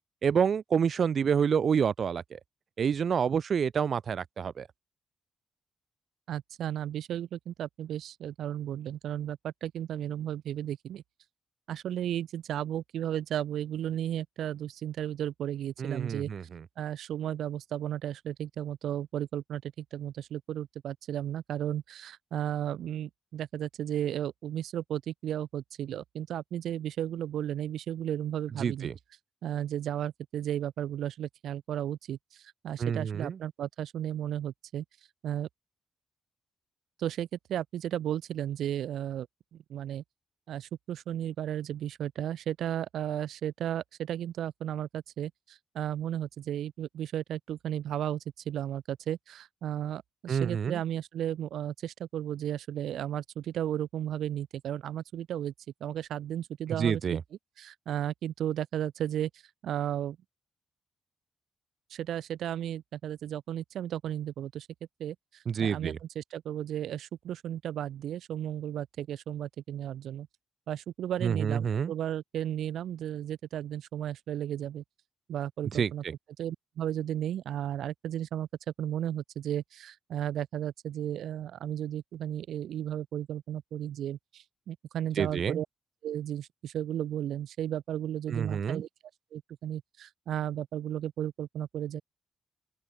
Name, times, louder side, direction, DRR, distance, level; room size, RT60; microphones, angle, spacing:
voice 1, 0.2-2.4 2.8-4.7 15.8-16.6 28.6-28.9 32.8-33.4 50.3-50.8 56.8-57.2 65.5-66.0 71.2-71.9 75.7-76.1 85.2-85.6 88.3-88.8, right 7 dB, 60° right, 2.6 m, -28 dB
voice 2, 6.3-11.0 11.7-16.3 16.8-28.9 29.4-34.8 35.2-35.5 37.0-39.3 39.5-40.0 40.5-55.5 55.8-57.0 57.6-60.2 61.9-64.7 65.0-70.3 70.7-74.8 75.3-76.0 76.4-78.5 78.8-85.7 86.0-88.9 89.3-92.0, right 11 dB, 85° right, 3.3 m, -34 dB
open air
cardioid pair, 80°, 0 cm